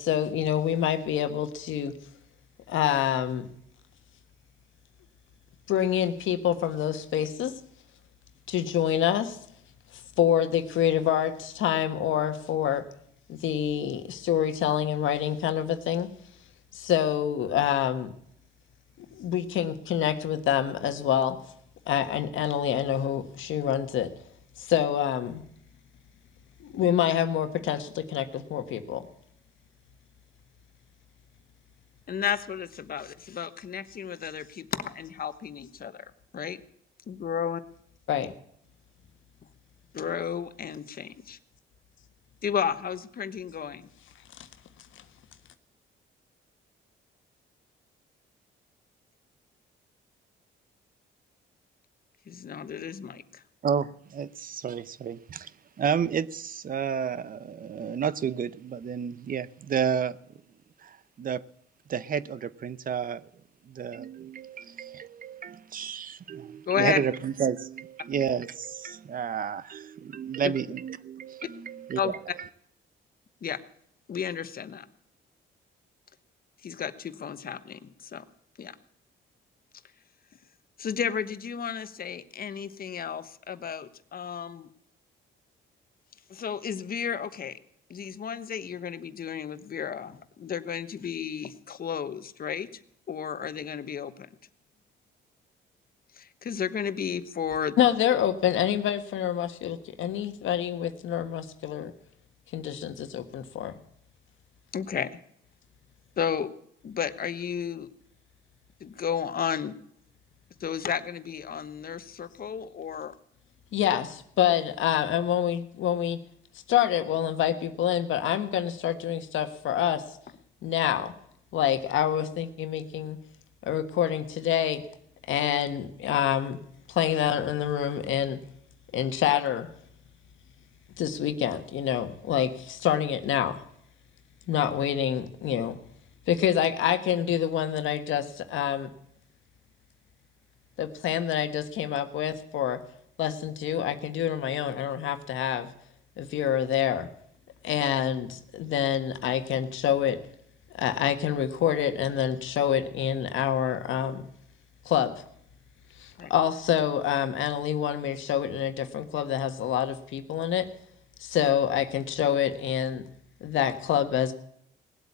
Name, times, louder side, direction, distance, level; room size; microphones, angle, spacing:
voice 1, 0.0-1.9 2.7-3.5 5.7-7.5 8.5-9.4 9.9-12.9 13.3-16.1 16.7-18.1 19.0-21.4 21.9-24.1 24.6-25.4 26.6-29.1 38.1-38.3 44.4-44.5 97.8-101.9 102.5-103.7 113.7-116.2 116.7-120.0 120.6-121.1 121.5-123.2 123.6-124.8 125.3-126.6 126.9-128.4 128.9-129.7 131.0-133.6 134.5-135.8 136.3-138.9 140.8-142.8 143.2-145.7 146.2-147.1 147.6-150.2 150.7-154.2 154.8-155.2 156.0-160.7 161.2-163.0 163.4-164.3, left 10 dB, 75° left, 1.4 m, -26 dB
voice 2, 32.1-36.0 36.3-36.6 37.1-37.6 39.9-41.4 42.4-43.9 52.3-53.4 66.7-67.0 70.4-70.5 72.0-72.1 73.4-73.6 74.1-74.9 76.6-78.2 78.6-78.7 80.8-84.7 86.3-87.6 87.9-92.7 93.1-94.3 96.2-97.8 104.7-105.1 106.2-106.5 106.8-107.9 108.8-109.7 110.6-113.1 156.2-156.3, left 8 dB, 50° left, 1.1 m, -32 dB
voice 3, 53.6-55.5 55.8-60.2 60.8-61.4 61.9-63.3 63.7-72.1 72.4-72.5, right 7 dB, 45° right, 0.6 m, -31 dB
18.5 x 8.1 x 8.6 m
cardioid pair, 90°, 20 cm